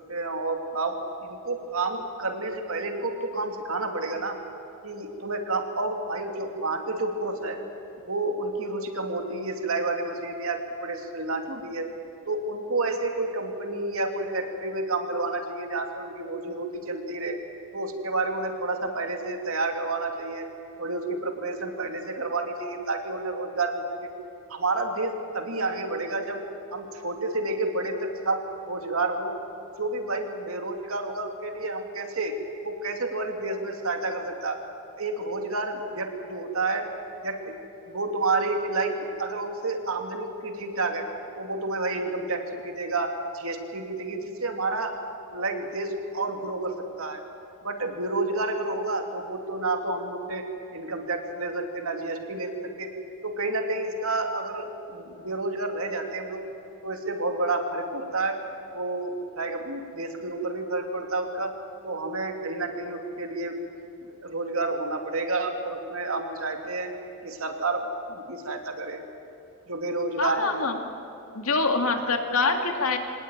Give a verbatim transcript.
आप इनको काम करने से पहले इनको तो काम सिखाना पड़ेगा ना कि तुम्हें काम। और भाई जो वहाँ के जो पुरुष है वो उनकी रुचि कम होती है सिलाई वाले मशीन या कपड़े सिलना होती है, तो उनको ऐसे कोई कंपनी या कोई फैक्ट्री में काम करवाना चाहिए जहाँ से उनकी रोजी रोटी चलती रहे। तो उसके बारे में उन्हें थोड़ा सा पहले से तैयार करवाना चाहिए, थोड़ी उसकी प्रिपरेशन पहले से करवानी चाहिए ताकि उन्हें रोजगार मिल सके। हमारा देश तभी आगे बढ़ेगा जब हम छोटे से लेकर बड़े तक सब रोजगार हो। जो भी भाई बेरोजगार होगा उसके लिए हम कैसे वो कैसे तुम्हारे देश में सहायता कर सकता। एक रोजगार व्यक्ति जो होता है व्यक्ति वो तुम्हारी लाइक अगर उससे आमदनी की ठीक ठाक है तो वो तुम्हें भाई इनकम टैक्स भी देगा, जीएसटी भी देगी, जिससे हमारा लाइक देश और ग्रो कर सकता है। बट बेरोजगार अगर होगा तो वो तो ना तो हम अपने इनकम टैक्स ले सकते ना जीएसटी ले सकते। तो कहीं ना कहीं इसका अगर बेरोजगार रह जाते हैं हम लोग तो इससे बहुत बड़ा फर्क पड़ता है, वो लाइक अपने देश के ऊपर भी फर्क पड़ता है उसका। तो हमें कहीं ना कहीं उसके लिए रोजगार होना पड़ेगा और उसमें हम चाहते हैं कि सरकार उनकी सहायता करे जो बेरोजगार हाँ, हाँ, हाँ। जो हाँ सरकार की सहायता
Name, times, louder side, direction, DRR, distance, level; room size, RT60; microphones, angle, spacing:
voice 1, 0.1-4.4 4.8-7.6 8.1-11.9 12.3-17.4 17.7-20.5 20.8-24.1 24.5-26.4 26.7-29.3 29.8-32.3 32.6-34.6 35.0-36.9 37.2-37.6 37.9-41.1 41.4-44.9 45.3-47.2 47.6-50.4 50.7-52.9 53.2-56.5 56.8-58.4 58.7-61.5 61.8-63.6 64.1-66.9 67.2-69.0 69.7-70.6, right 2 dB, 75° right, 4 dB, 2.7 m, -30 dB
voice 2, 70.2-70.8 71.3-73.0, left 3 dB, 75° left, 5 dB, 2.2 m, -25 dB
25.0 x 19.0 x 9.1 m, 2.9 s
head